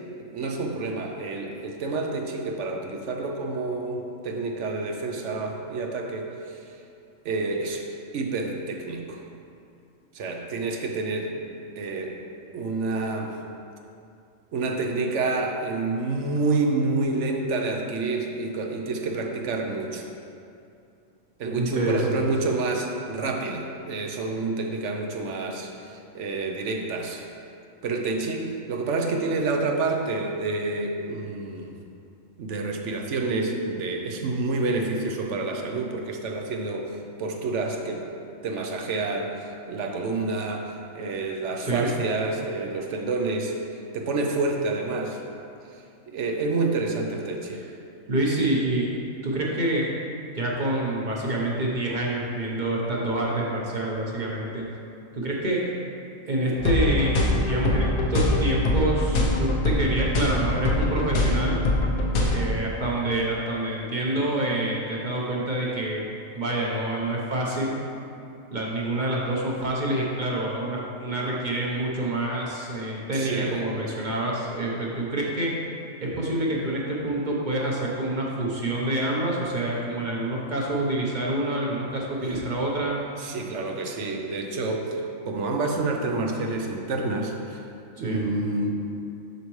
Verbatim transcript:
no es un problema. El, el tema del techique, para utilizarlo como técnica de defensa y ataque, eh, es hipertécnico. O sea, tienes que tener eh, una, una técnica muy, muy lenta de adquirir y, y tienes que practicar mucho. El Wing Chun, por ejemplo, es mucho más rápido, eh, son técnicas mucho más eh, directas. Pero el Tai Chi, lo que pasa es que tiene la otra parte de, de respiraciones, de, es muy beneficioso para la salud porque estás haciendo posturas que te masajean la columna, eh, las fascias, eh, los tendones, te pone fuerte además. Eh, es muy interesante el Tai Chi. Luis, ¿y tú crees que ya con básicamente diez años viendo estas dos artes marciales, básicamente, ¿tú crees que en este, digamos, en estos tiempos tú te querías, claro, eres un profesional, porque hasta donde, hasta donde entiendo, eh, te has dado cuenta de que, vaya, no, no es fácil, la, ninguna de las dos son fáciles y claro, una, una requiere mucho más eh, técnica, sí, como mencionabas, eh, pero ¿tú crees que es posible que tú en este punto puedas hacer como una fusión de ambas? O sea, como en algunos casos utilizar una, en algunos casos utilizar otra. Sí, claro que sí. De hecho, como ambas son artes marciales internas, sí,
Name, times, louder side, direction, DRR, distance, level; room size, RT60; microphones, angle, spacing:
voice 1, 0.2-6.6 7.2-7.9 8.1-9.2 10.1-11.3 11.8-12.2 12.5-13.4 14.5-20.1 21.4-27.2 27.8-31.8 32.4-38.0 38.4-43.5 43.9-45.2 46.1-47.6 73.1-73.6 83.2-87.7 88.0-88.8, right 3 dB, 65° right, 2 dB, 0.9 m, -28 dB
voice 2, 21.6-22.3 41.6-41.9 48.1-48.9 49.2-49.9 50.3-54.7 55.1-55.6 56.2-57.2 57.4-61.6 62.2-66.1 66.3-67.7 68.5-75.5 76.0-83.0 88.0-88.2, right 1 dB, 40° right, -3 dB, 0.9 m, -27 dB
sound 1, 56.6-62.5, left 2 dB, 80° left, 1.3 m, -23 dB
6.9 x 6.5 x 3.1 m, 2.6 s
omnidirectional pair, 1.4 m